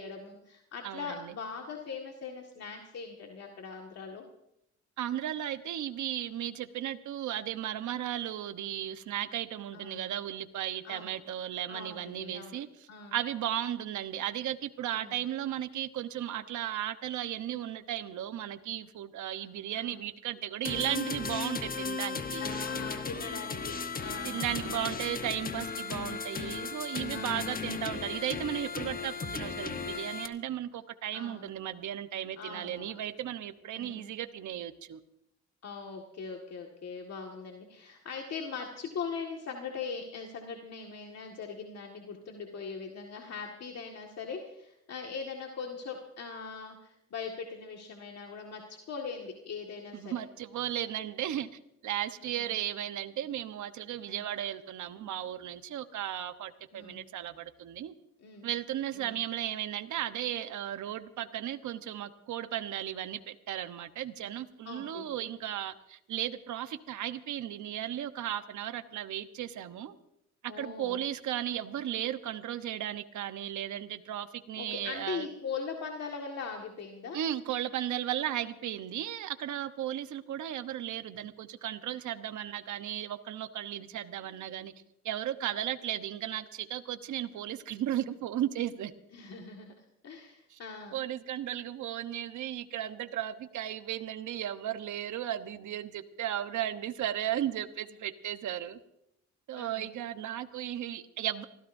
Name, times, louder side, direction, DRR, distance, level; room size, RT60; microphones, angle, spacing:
voice 1, 0.0-4.3 9.7-10.0 10.8-11.2 11.7-12.6 12.9-13.2 14.9-15.2 19.8-20.0 22.4-25.0 27.1-27.6 31.1-31.5 32.4-33.0 33.7-34.1 35.6-50.1 52.2-52.5 54.1-54.3 56.7-57.0 58.2-58.5 59.0-59.2 64.7-65.1 70.5-71.0 74.6-77.2 89.1-89.7 90.0-91.0 99.6-99.9, left 5 dB, 55° left, 1 dB, 2.0 m, -41 dB
voice 2, 0.8-1.3 5.0-22.4 24.2-35.0 49.9-51.5 51.8-57.9 58.4-69.9 70.4-75.3 77.1-84.7 85.0-88.9 90.5-90.6 90.9-98.8 99.5-101.4, right 11 dB, 75° right, 10 dB, 1.1 m, -35 dB
sound 1, 20.6-30.3, left 5 dB, 30° left, 1.2 m, -36 dB
25.0 x 16.0 x 2.7 m, 0.79 s
cardioid pair, 90°, 30 cm